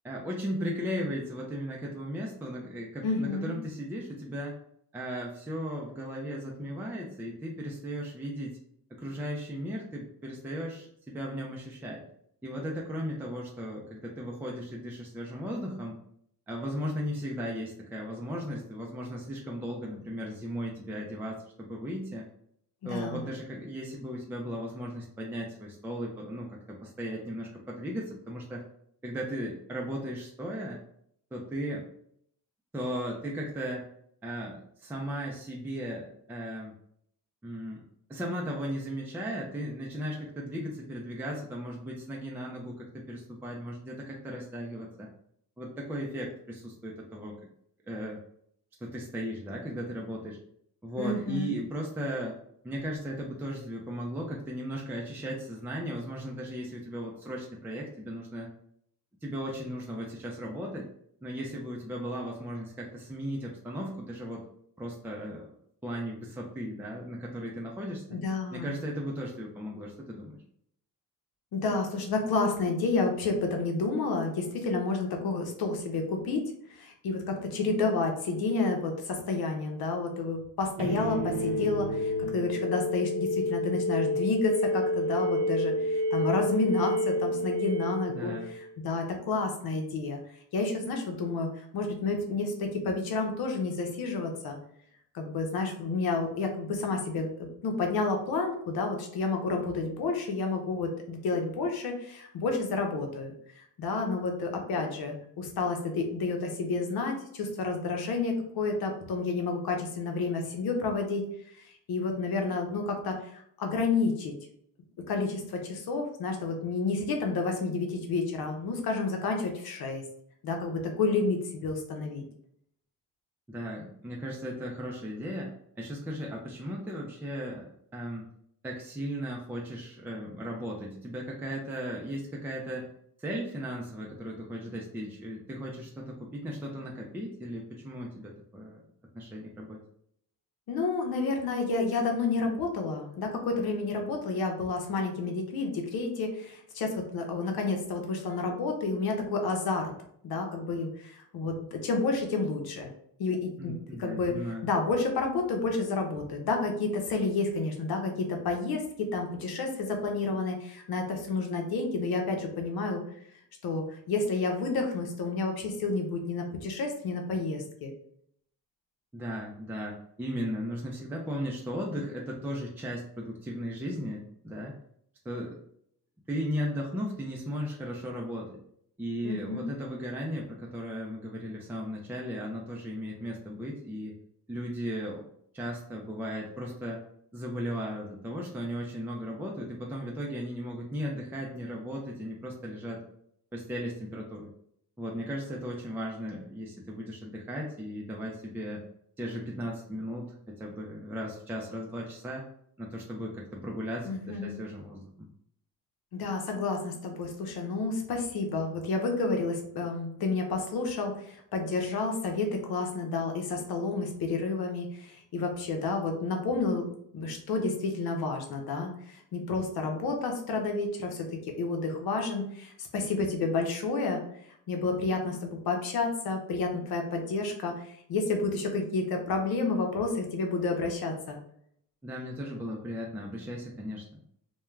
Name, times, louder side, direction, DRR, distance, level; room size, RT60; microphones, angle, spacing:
voice 1, 0.0-4.5 4.9-8.6 9.0-12.0 12.4-16.0 16.5-22.2 22.8-28.6 29.0-30.8 31.3-31.9 32.7-33.9 34.2-36.7 37.4-37.8 38.1-45.1 45.6-47.3 47.9-48.2 48.8-50.4 50.8-52.4 52.6-58.5 59.2-60.9 61.2-64.4 64.8-65.5 65.8-68.0 68.5-70.4 88.1-88.5 123.5-128.2 128.6-132.9 133.2-138.8 139.1-139.8 153.6-154.6 169.1-174.8 175.2-175.6 176.3-178.6 179.0-184.1 184.5-185.2 185.5-187.0 187.3-193.0 193.5-194.5 195.0-198.8 199.2-202.5 202.8-205.3 232.0-234.2, equal, 5° right, -2 dB, 0.5 m, -36 dB
voice 2, 3.0-3.5 22.8-23.3 51.0-51.6 68.1-68.8 71.5-76.4 76.7-90.2 90.5-91.5 91.7-94.6 95.1-103.3 103.6-111.2 111.6-114.3 115.1-120.0 120.4-122.2 140.7-149.9 150.2-152.9 153.2-158.8 159.1-163.0 163.6-167.9 179.2-179.7 204.0-204.6 206.1-216.9 217.1-224.2 224.7-231.4, left 3 dB, 75° left, 3 dB, 0.7 m, -30 dB
sound 1, 80.8-88.7, left 1 dB, 85° right, 0.7 m, -29 dB
2.2 x 2.2 x 3.1 m, 0.69 s
cardioid pair, 70°, 37 cm